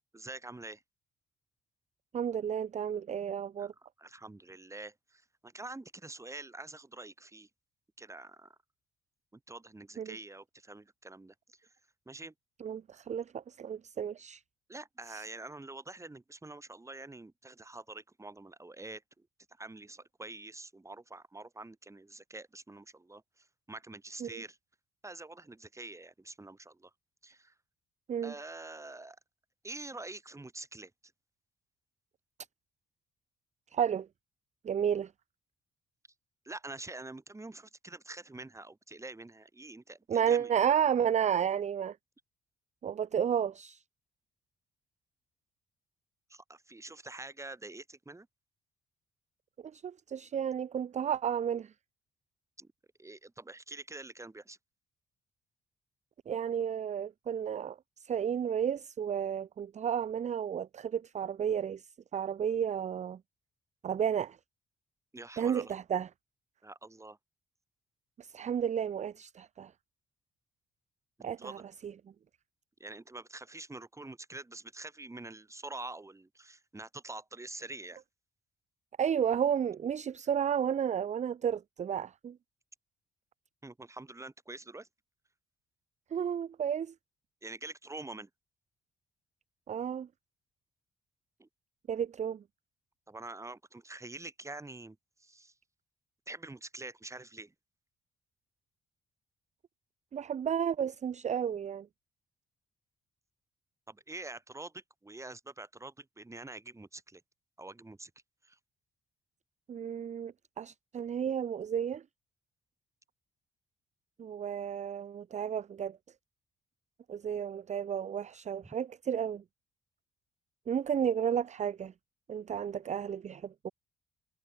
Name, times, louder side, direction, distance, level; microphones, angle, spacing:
voice 1, 0.1-0.8 3.6-3.7 4.0-7.5 8.0-8.6 9.3-11.7 12.1-12.3 14.7-19.3 19.6-24.6 25.0-26.9 27.2-27.5 28.2-29.2 29.6-30.9 36.4-40.5 46.3-48.3 52.6-52.7 53.0-54.6 65.1-65.7 66.6-67.2 71.2-71.6 72.8-78.0 83.6-84.9 87.4-88.3 91.4-91.5 93.1-95.5 96.3-97.5 103.9-107.2 107.6-108.1 108.4-108.6 118.6-118.7, right 2 dB, 15° right, 2.2 m, -46 dB
voice 2, 2.1-3.7 10.0-10.2 12.6-14.4 15.1-15.2 24.2-24.4 28.1-28.3 33.7-34.1 34.6-35.1 40.1-42.0 42.8-43.8 49.7-51.7 56.3-61.8 62.1-63.2 63.8-64.4 65.4-66.1 68.2-69.7 71.2-71.6 71.8-71.9 79.0-82.4 86.1-86.9 89.7-90.1 91.9-92.4 100.1-101.9 109.7-112.0 114.2-116.0 117.1-119.4 120.7-121.9 122.3-123.7, right 8 dB, 35° right, 0.5 m, -32 dB
cardioid pair, 90°, 20 cm